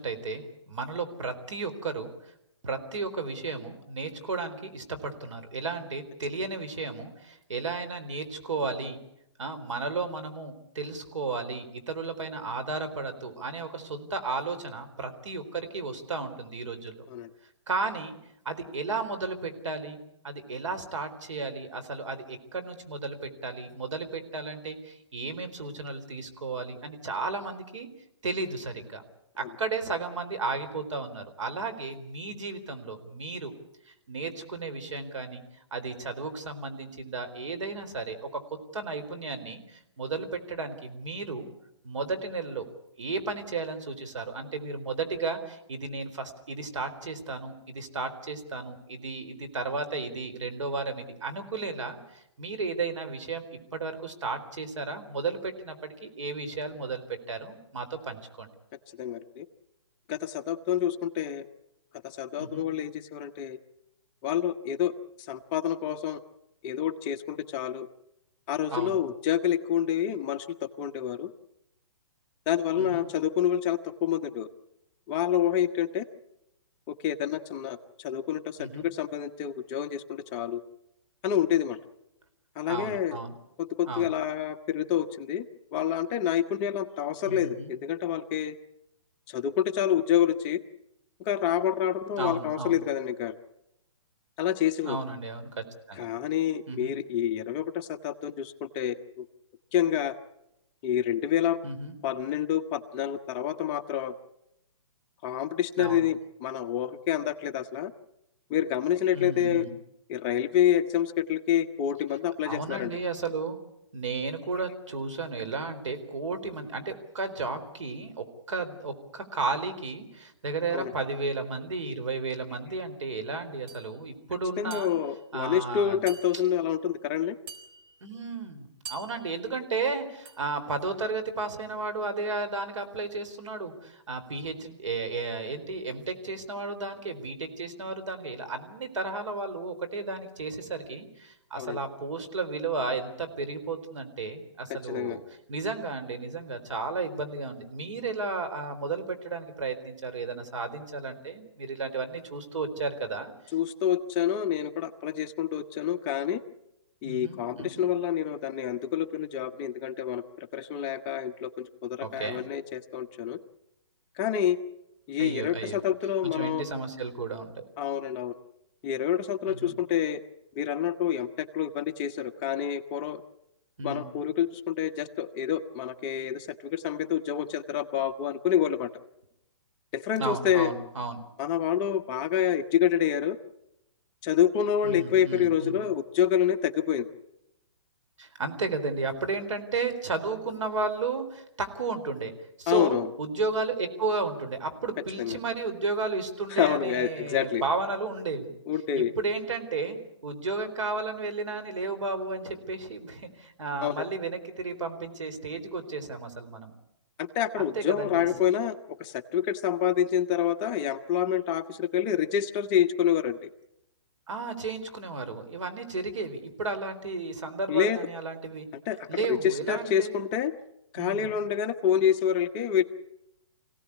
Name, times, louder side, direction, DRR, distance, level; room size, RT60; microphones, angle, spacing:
voice 1, 0.0-2.1 2.6-9.0 9.4-17.0 17.7-18.2 18.4-20.0 20.2-27.9 28.2-29.0 29.4-33.5 33.9-35.4 35.7-38.4 38.7-41.5 41.8-42.7 43.0-53.5 53.7-58.5 62.4-62.7 68.7-69.0 72.8-73.0 78.6-78.9 82.6-83.4 83.8-84.1 87.2-87.7 92.2-92.8 94.8-95.5 95.9-96.0 96.7-96.9 101.6-101.9 105.8-106.1 109.1-109.7 112.5-113.6 113.9-124.9 125.3-126.0 128.0-145.2 145.5-153.3 157.0-157.9 162.0-162.4 165.2-165.8 166.2-167.6 169.5-169.7 173.8-174.1 180.2-181.2 184.8-185.8 188.2-192.3 192.6-198.5 199.0-200.0 200.2-206.7 207.6-208.4 214.3-218.7 219.1-220.2 221.0-221.3, right 3 dB, 80° right, 8 dB, 4.1 m, -33 dB
voice 2, 59.0-59.5 60.1-61.4 62.0-63.6 64.2-64.9 65.3-66.2 66.6-67.9 68.5-70.5 70.8-71.3 72.5-74.5 75.1-76.1 77.0-80.6 81.2-81.8 82.6-83.2 83.6-85.5 85.7-88.6 89.3-90.6 91.2-93.3 94.4-95.0 96.0-99.2 99.7-100.1 100.8-101.6 102.0-104.1 105.2-107.9 108.5-109.6 110.1-112.9 120.7-120.9 124.6-127.4 141.6-141.8 144.8-145.2 153.5-156.4 157.0-163.4 164.2-164.6 165.1-166.6 167.8-168.3 168.8-170.2 170.5-173.2 173.8-178.9 179.9-180.7 181.4-183.4 184.2-187.1 192.7-193.1 195.2-195.4 196.5-197.6 198.7-199.1 203.8-204.0 207.2-213.5 217.7-218.0 218.9-220.5 220.9-222.8, left 10 dB, 25° left, 6 dB, 1.1 m, -27 dB
sound 1, 123.7-123.9 124.7-125.3 126.1-126.7 127.5-128.1 128.8-129.5 130.2-130.6, right 5 dB, 45° right, 4.0 m, -46 dB
26.0 x 17.5 x 8.5 m, 0.83 s
hypercardioid pair, 150°, 16 cm